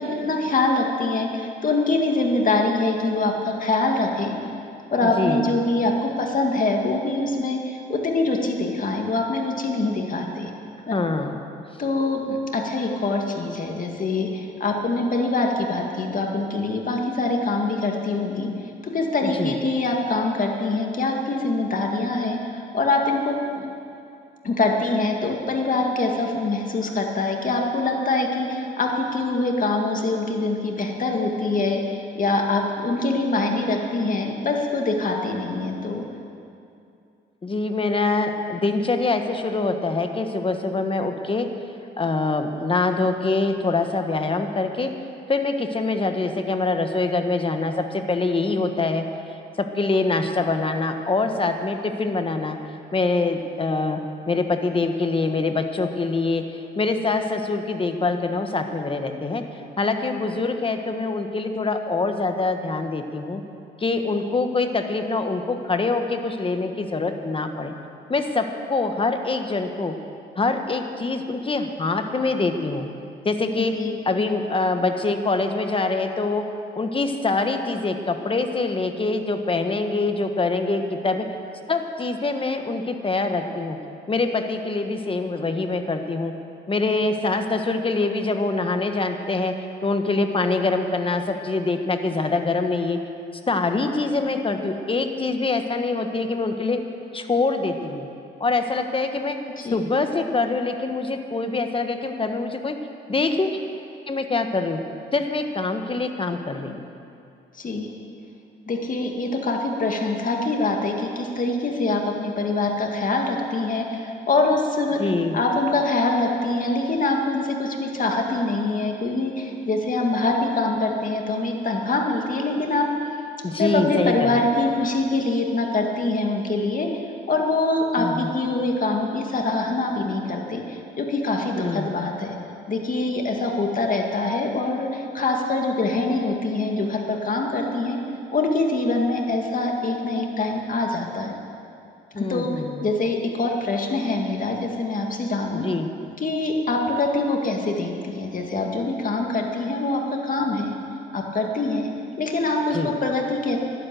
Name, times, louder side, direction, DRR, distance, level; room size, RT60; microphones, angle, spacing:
voice 1, 0.0-4.4 4.9-10.5 10.9-11.0 11.8-18.5 18.8-23.7 24.4-36.0 73.7-73.9 99.6-99.8 107.5-107.9 108.7-115.0 115.3-122.8 123.6-126.9 127.3-132.3 132.7-138.0 138.3-141.3 142.1-142.5 142.8-145.6 146.2-150.7 151.1-151.9 152.2-153.6, left 2 dB, 45° left, 2 dB, 2.2 m, -24 dB
voice 2, 5.0-5.4 10.9-11.3 19.2-19.5 37.4-41.5 42.0-44.9 45.3-49.1 49.6-52.6 52.9-54.0 54.3-59.4 59.8-63.4 63.8-67.7 68.1-69.9 70.4-72.9 73.2-73.7 74.0-76.5 76.7-81.3 81.7-83.8 84.1-86.3 86.7-89.6 89.8-93.0 93.5-96.8 97.1-98.1 98.4-99.4 99.7-102.8 103.1-103.7 104.1-104.8 105.1-106.8 115.0-115.4 123.4-124.4 128.0-128.3 131.6-131.9 142.1-142.8 145.5-145.9 152.7-152.9, left 3 dB, 25° left, 6 dB, 1.3 m, -24 dB
12.0 x 11.5 x 7.9 m, 2.6 s
cardioid pair, 90°, 20 cm